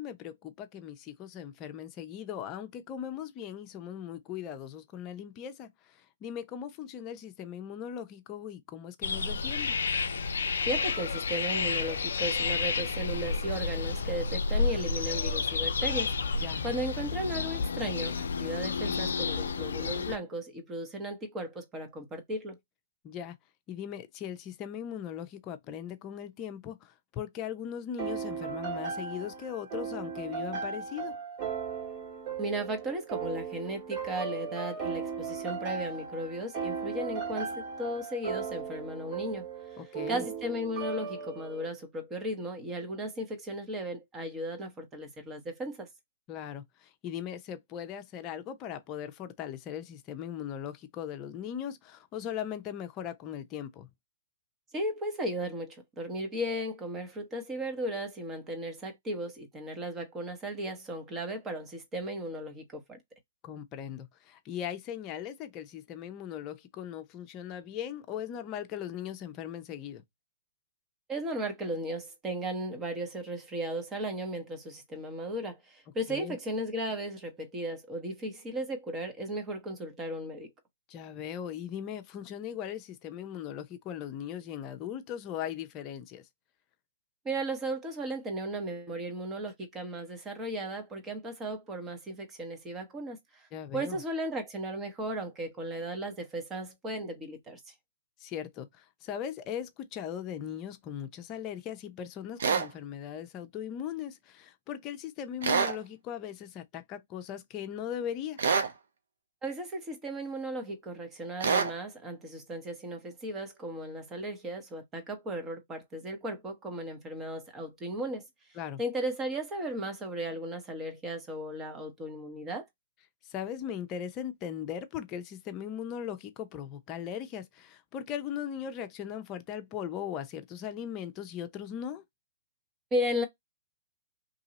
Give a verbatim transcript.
Me preocupa que mis hijos se enfermen seguido, aunque comemos bien y somos muy cuidadosos con la limpieza. Dime cómo funciona el sistema inmunológico y cómo es que nos defiende. Fíjate que el sistema inmunológico es una red de células y órganos que detectan y eliminan virus y bacterias. Ya. Cuando encuentran algo extraño, activa defensas como los glóbulos blancos y producen anticuerpos para compartirlo. Ya, y dime, si el sistema inmunológico aprende con el tiempo, ¿por qué algunos niños se enferman más seguidos que otros, aunque vivan parecido? Mira, factores como la genética, la edad y la exposición previa a microbios influyen en cuánto seguido se enferman a un niño. Ok, Cada sistema inmunológico madura a su propio ritmo y algunas infecciones leves ayudan a fortalecer las defensas. claro. Y dime, ¿se puede hacer algo para poder fortalecer el sistema inmunológico de los niños o solamente mejora con el tiempo? Sí, puedes ayudar mucho. Dormir bien, comer frutas y verduras y mantenerse activos y tener las vacunas al día son clave para un sistema inmunológico fuerte. Comprendo. ¿Y hay señales de que el sistema inmunológico no funciona bien o es normal que los niños se enfermen seguido? Es normal que los niños tengan varios resfriados al año mientras su sistema madura, pero si hay Ok. infecciones graves, repetidas o difíciles de curar, es mejor consultar a un médico. Ya veo. Y dime, ¿funciona igual el sistema inmunológico en los niños y en adultos o hay diferencias? Mira, los adultos suelen tener una memoria inmunológica más desarrollada porque han pasado por más infecciones y vacunas. Ya Por eso veo. suelen reaccionar mejor, aunque con la edad las defensas pueden debilitarse. Cierto. ¿Sabes? He escuchado de niños con muchas alergias y personas con enfermedades autoinmunes, porque el sistema inmunológico a veces ataca cosas que no debería. A veces el sistema inmunológico reacciona además ante sustancias inofensivas como en las alergias o ataca por error partes del cuerpo como en enfermedades autoinmunes. ¿Te Claro. interesaría saber más sobre algunas alergias o la autoinmunidad? ¿Sabes? Me interesa entender por qué el sistema inmunológico provoca alergias, porque algunos niños reaccionan fuerte al polvo o a ciertos alimentos y otros no. Miren,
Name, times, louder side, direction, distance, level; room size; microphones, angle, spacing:
voice 1, 0.0-9.8 16.4-16.6 23.0-23.4 23.7-31.1 39.8-40.2 46.3-53.9 63.4-70.0 76.1-76.4 80.9-86.2 93.5-94.0 98.2-108.4 118.6-118.8 123.2-132.0, left 9 dB, 30° left, 0.7 m, -39 dB
sound 1, 9.0-20.2, left 5 dB, 75° left, 0.4 m, -30 dB
voice 2, 10.7-16.1 16.6-22.6 32.4-39.5 39.7-39.8 40.1-45.9 54.7-63.0 71.1-80.5 87.2-93.5 93.7-97.7 109.4-118.2 118.8-122.6 132.9-133.3, right 1 dB, 20° right, 1.1 m, -36 dB
sound 2, 28.0-41.7, right 6 dB, 40° right, 2.1 m, -37 dB
sound 3, 102.4-102.7 105.4-105.8 108.4-108.7 111.4-111.7, right 5 dB, 70° right, 0.8 m, -26 dB
3.0 x 2.7 x 4.0 m
hypercardioid pair, 130°, 0 cm